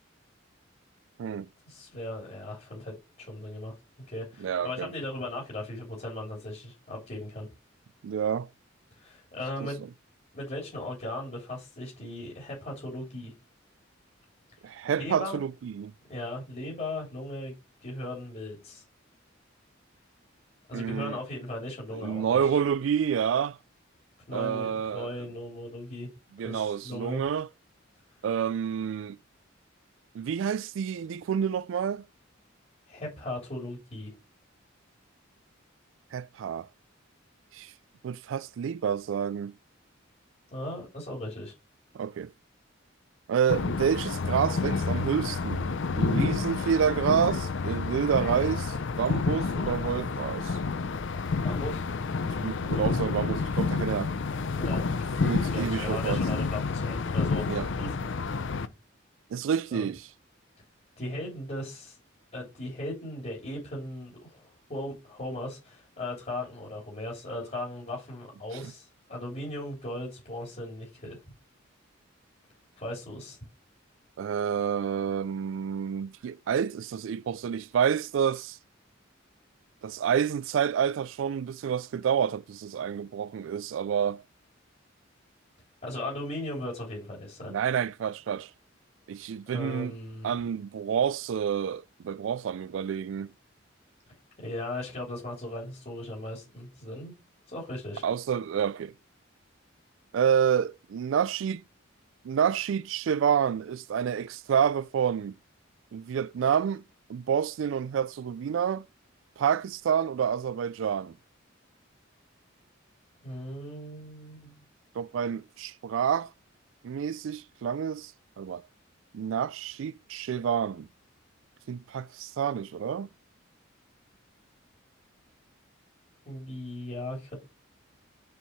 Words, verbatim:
Hm. Das wäre, ja, von Fett schon drin gemacht. Okay. Ja, okay. Aber ich habe dir darüber nachgedacht, wie viel Prozent man tatsächlich abgeben kann. Ja. Äh, mit, so. mit welchen Organen befasst sich die Hepatologie? Hepatologie? Leber, ja, Leber, Lunge, Gehirn, Milz. Also hm. Gehirn auf jeden Fall nicht und Lunge auch Neurologie, nicht. ja. Pneumologie. Äh, genau, ist Lunge. Lunge. Ähm, wie heißt die, die Kunde nochmal? Hepatologie. Hepa. Ich würde fast Leber sagen. Ah, das ist auch richtig. Okay. Äh, welches Gras wächst am höchsten? Riesenfedergras, wilder Reis, Bambus oder Wollgras? Bambus? Ich glaube, so Bambus. Ich glaube, da ja. Ja, ewig ja, schon alle Bambus. Also, ja. Ist richtig. Die Helden des, äh, die Helden der Epen Homers äh, tragen oder Homers äh, tragen Waffen aus Aluminium, Gold, Bronze, Nickel. Weißt du es? Ähm, wie alt ist das Epos denn? Ich weiß, dass das Eisenzeitalter schon ein bisschen was gedauert hat, bis es eingebrochen ist, aber... Also Aluminium wird es auf jeden Fall nicht sein. Nein, nein, Quatsch, Quatsch. Ich bin ähm, an Bronze, bei Bronze am Überlegen. Ja, ich glaube, das macht so rein historisch am meisten Sinn. Ist auch richtig. Außer, ja, okay. Äh, Naschid Naschitschewan ist eine Exklave von Vietnam, Bosnien und Herzegowina, Pakistan oder Aserbaidschan. Hm. Ich glaube, rein sprachmäßig klang es, aber Naschitschewan klingt pakistanisch, oder? Ja,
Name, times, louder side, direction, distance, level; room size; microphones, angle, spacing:
voice 1, 1.7-3.7 4.1-7.5 8.9-9.8 10.3-13.3 14.9-15.4 16.1-17.5 17.8-18.8 20.7-22.6 24.3-26.1 26.4-27.2 32.9-34.1 40.5-41.5 51.4-51.8 54.5-54.8 55.1-55.2 55.5-57.5 57.8-57.9 58.2-58.6 59.7-59.9 61.0-62.0 62.3-71.2 72.8-73.4 85.8-87.5 89.5-90.3 94.4-97.1 97.5-98.0 113.2-114.6 126.2-127.4, left 1 dB, 40° left, 3.1 m, -37 dB
voice 2, 4.4-4.9 8.0-8.5 14.6-15.9 20.7-21.2 21.9-23.6 24.3-25.1 26.4-27.5 28.2-29.2 30.1-32.0 36.1-36.7 37.5-37.7 38.0-39.5 41.9-42.3 43.3-50.6 52.3-54.1 55.2-56.2 57.5-57.7 59.3-60.1 74.2-78.6 79.8-84.2 87.5-88.5 89.1-90.0 90.2-93.3 98.0-98.9 100.1-101.6 102.2-105.4 105.9-106.8 107.1-108.9 109.4-111.1 115.0-116.3 116.8-118.1 118.4-118.6 119.1-120.9 121.7-123.1, right 8 dB, 70° right, 0.3 m, -28 dB
sound 1, 43.5-58.7, left 4 dB, 65° left, 0.5 m, -29 dB
6.8 x 4.6 x 4.6 m
head